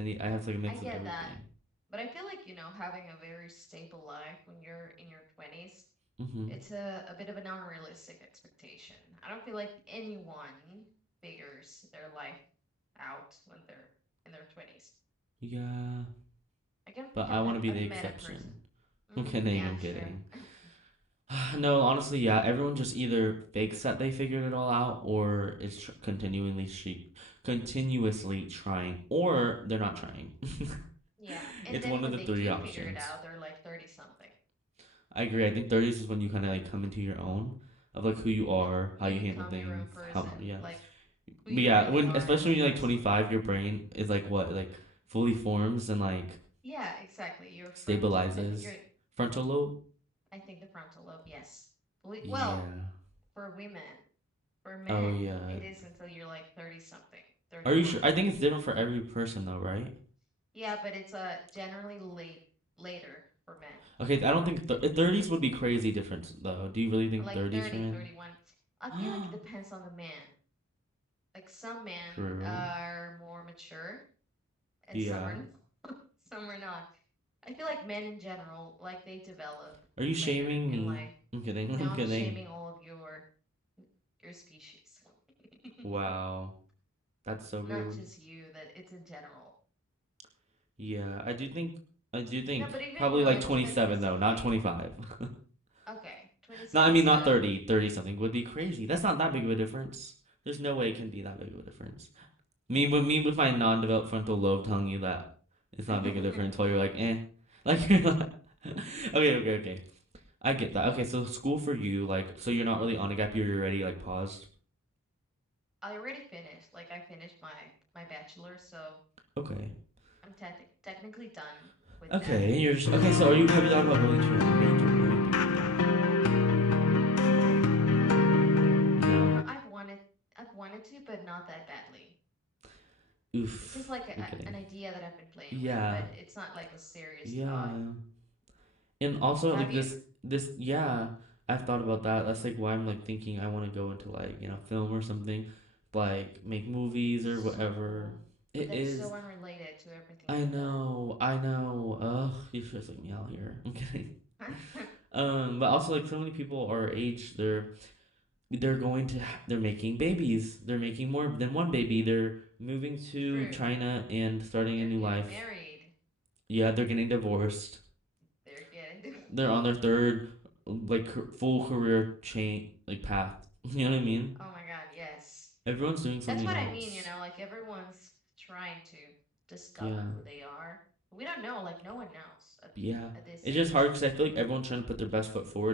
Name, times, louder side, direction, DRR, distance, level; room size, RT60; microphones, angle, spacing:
voice 1, 0.0-1.1 6.2-6.6 15.4-16.1 17.2-17.9 19.2-20.2 20.5-20.6 21.3-30.8 31.3-32.9 35.1-37.5 37.9-40.6 41.5-44.7 45.1-46.4 47.9-48.6 49.2-49.7 52.2-52.6 54.9-55.6 57.6-59.9 64.0-68.0 68.9-69.3 72.2-72.6 74.9-75.4 80.0-81.0 81.3-82.3 85.8-86.5 87.3-88.0 90.8-91.7 92.1-92.6 93.0-95.3 96.5-100.1 100.5-102.3 102.7-105.2 105.8-107.2 107.6-108.1 108.6-109.8 110.4-114.4 119.4-119.7 122.1-125.7 129.0-129.3 133.3-133.8 135.5-136.0 137.2-138.0 139.0-139.8 140.2-141.1 141.5-145.4 145.9-148.1 148.5-149.0 150.3-154.0 155.1-157.9 158.5-162.3 162.6-165.3 166.5-167.8 169.3-170.3 170.7-172.6 172.9-173.3 173.6-174.3 175.7-176.7 179.8-180.1 182.8-183.1 183.4-185.7, right 1 dB, 30° right, 6 dB, 2.3 m, -30 dB
voice 2, 0.7-1.3 1.9-5.8 6.5-8.2 8.6-10.9 11.2-12.4 13.0-13.9 14.2-14.9 16.9-18.5 19.1-20.5 31.2-34.3 38.6-40.8 41.4-42.3 42.6-42.8 46.6-48.0 48.4-48.8 50.3-51.7 52.0-52.6 53.4-54.0 54.6-57.2 57.5-58.0 60.5-62.4 62.8-63.2 63.5-63.8 67.2-68.3 68.8-70.3 71.5-74.0 74.9-75.5 75.8-75.9 76.3-76.8 77.4-79.7 80.2-81.1 81.7-83.2 83.8-83.9 84.2-85.1 87.6-89.5 92.5-93.9 94.2-94.5 95.9-97.3 105.9-106.4 108.1-108.2 115.8-119.0 120.2-120.5 120.8-121.7 122.0-122.4 129.2-130.0 130.4-132.1 133.7-137.7 139.5-139.9 146.9-148.2 148.7-150.8 154.4-154.9 163.3-163.7 164.8-165.9 168.5-169.3 174.4-175.5 176.3-178.1 178.4-179.1 179.5-180.8 181.1-182.7 183.3-183.7, equal, ahead, 0 dB, 5.7 m, -44 dB
sound 1, 122.8-129.4, left 3 dB, 90° left, 0.7 m, -25 dB
18.5 x 12.0 x 3.9 m, 0.39 s
head